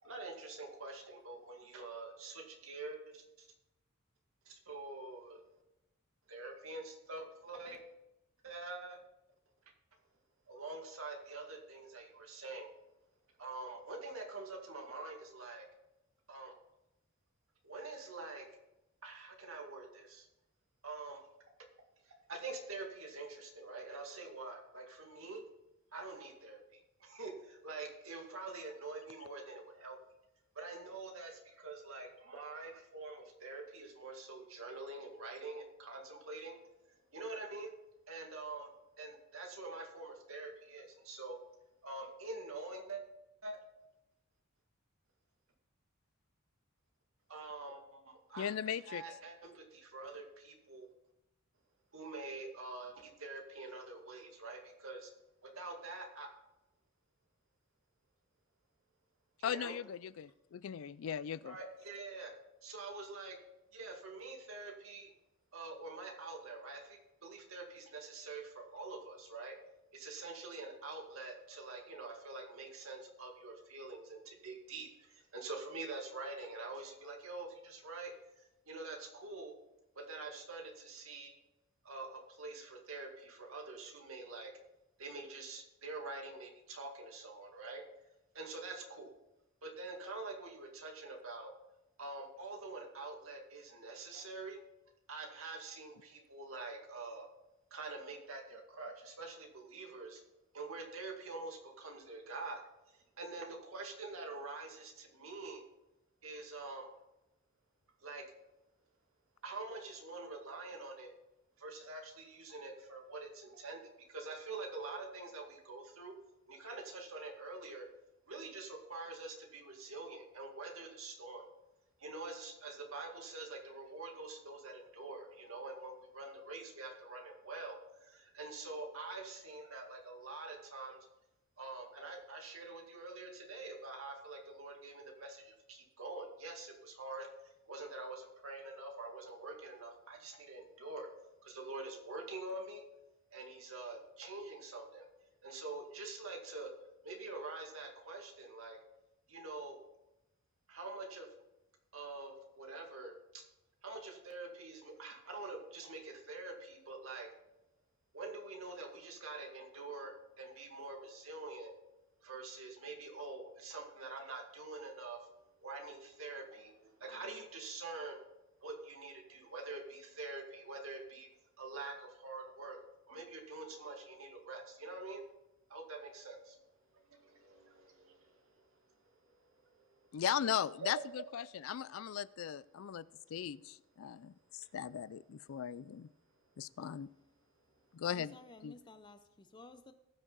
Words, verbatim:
Not an interesting question, but when you uh, switch gears to therapy and stuff like that, alongside the other things that you were saying, um, one thing that comes up to my mind is like, um, when is like, how can I word this? Um, I think therapy is interesting, right? And I'll say why. Like for me, I don't need therapy. Like it would probably annoy me more than it would help me. But I know that's because like my form of therapy is more so journaling and writing and contemplating. You know what I mean? And um, and that's where my form of therapy is. And so um, in knowing that, um, you're in the Matrix. I have empathy for other people who may uh, need therapy in other ways, right? Because without that, I, Oh, no, you're good. You're good. We can hear you. Yeah, you're good. All right. Yeah, yeah, yeah. So I was like, yeah, for me, therapy uh, or my outlet, right? I think belief therapy is necessary for all of us, right? It's essentially an outlet to like, you know, I feel like make sense of your feelings and to dig deep. And so for me, that's writing. And I always be like, yo, if you just write, you know, that's cool. But then I've started to see uh, a place for therapy for others who may like, they may just, their writing may be talking to someone, right? And so that's cool. But then kind of like what you were touching about, um, although an outlet is necessary, I have seen people like uh, kind of make that their crutch, especially believers, and where therapy almost becomes their God. And then the question that arises to me is, um, like, how much is one relying on it versus actually using it for what it's intended? Because I feel like a lot of things that we go through, and you kind of touched on it earlier, really just requires us to be resilient and weather the storm. You know, as as the Bible says, like the reward goes to those that endure, you know, and when we run the race, we have to run it well. And so I've seen that like a lot of times, um, and I, I shared it with you earlier today about how I feel like the Lord gave me the message of keep going. Yes, it was hard. It wasn't that I wasn't praying enough or I wasn't working enough. I just need to endure because the Lord is working on me and he's uh, changing something. And so just like to maybe arise that question, like, you know, how much of of whatever, how much of therapy is, I don't want to just make it therapy, but like, when do we know that we just got to endure and be more resilient versus maybe, oh, it's something that I'm not doing enough or I need therapy? Like, how do you discern what you need to do, whether it be therapy, whether it be a lack of hard work, or maybe you're doing too much and you need a rest, you know what I mean? I hope that makes sense. Y'all know that's a good question. I'm, I'm gonna let the I'm gonna let the stage uh, stab at it before I even respond. Go ahead. Sorry, I missed that last piece. What was the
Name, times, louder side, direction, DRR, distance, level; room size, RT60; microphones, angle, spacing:
voice 1, 0.0-3.5 4.5-5.4 6.3-7.8 8.4-9.0 10.5-12.7 13.4-15.6 16.3-16.6 17.6-18.5 19.0-20.3 20.8-21.2 22.0-25.4 25.9-30.0 30.6-36.6 37.1-37.7 38.1-38.7 39.0-41.4 41.8-43.0 43.4-43.6 47.3-48.5 48.8-50.9 51.9-55.1 55.4-56.3 59.4-59.8 61.4-62.3 62.6-63.4 63.7-65.1 65.5-69.6 69.9-78.1 78.4-79.5 80.0-81.3 81.8-84.5 85.0-87.8 88.3-89.1 89.6-91.5 92.0-94.6 95.1-97.3 97.7-100.2 100.5-102.6 102.9-105.6 106.2-106.9 108.0-108.2 109.4-111.1 111.6-113.8 114.1-116.1 116.5-117.9 118.3-121.5 122.0-131.0 131.6-137.3 137.7-141.1 141.4-142.8 143.3-145.1 145.4-146.7 147.0-148.8 149.3-149.8 150.7-151.3 151.9-153.4 153.8-157.3 158.1-161.7 162.2-165.3 165.6-168.2 168.6-171.3 171.6-172.8 173.1-175.2 175.7-176.6 176.9-178.7 179.0-180.1 180.8-181.0, right 3 dB, 80° right, 2 dB, 2.1 m, -46 dB
voice 2, 48.4-49.0 59.4-61.6 180.1-181.0 181.3-183.0 183.3-186.1 186.6-187.1 187.9-188.4 188.6-188.8, left 9 dB, 75° left, 19 dB, 0.4 m, -38 dB
voice 3, 188.1-189.9, left 2 dB, 20° left, 10 dB, 0.6 m, -55 dB
19.0 x 6.3 x 4.0 m, 0.93 s
head